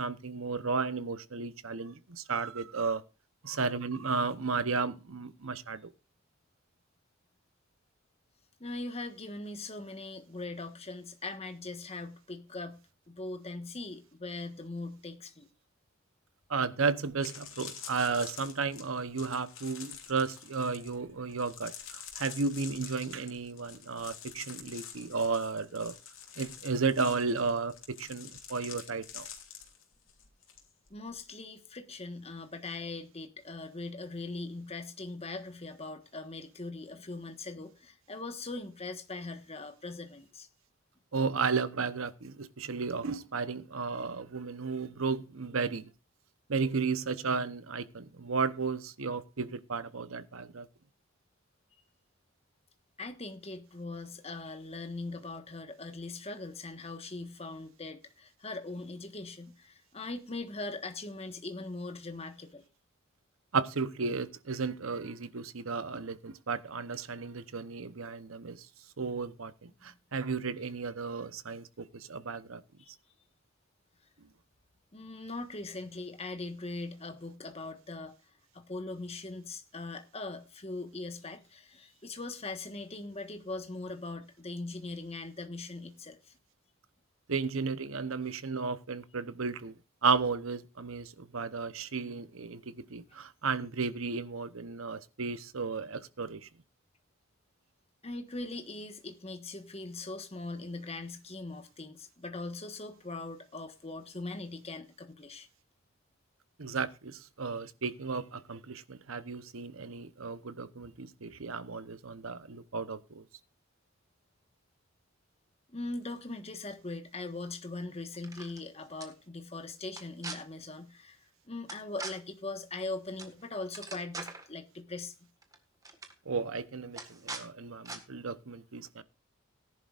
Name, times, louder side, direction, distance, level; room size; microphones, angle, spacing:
voice 1, 0.0-3.0 3.4-5.9 16.5-26.0 26.4-29.3 41.1-45.9 46.5-50.7 63.5-68.7 69.0-72.6 87.3-89.8 90.0-96.5 106.6-113.2 126.3-129.0, right 4 dB, 75° right, 0.9 m, -34 dB
voice 2, 8.6-12.8 13.1-15.4 17.6-17.7 30.9-40.5 53.0-62.6 69.9-70.0 72.8-72.9 74.9-78.1 78.5-86.3 98.0-105.5 115.7-125.1, left 2 dB, 30° left, 1.4 m, -41 dB
sound 1, 17.1-30.6 30.9-31.2, left 8 dB, 70° left, 2.8 m, -47 dB
sound 2, 118.1-118.6 119.0-119.1 119.9-120.4 121.7-122.1 123.2-123.4 123.6-124.5 125.4-125.6 125.8-126.1 126.9-127.4 127.8-128.0, right 3 dB, 15° right, 1.6 m, -41 dB
18.0 x 11.0 x 2.5 m
head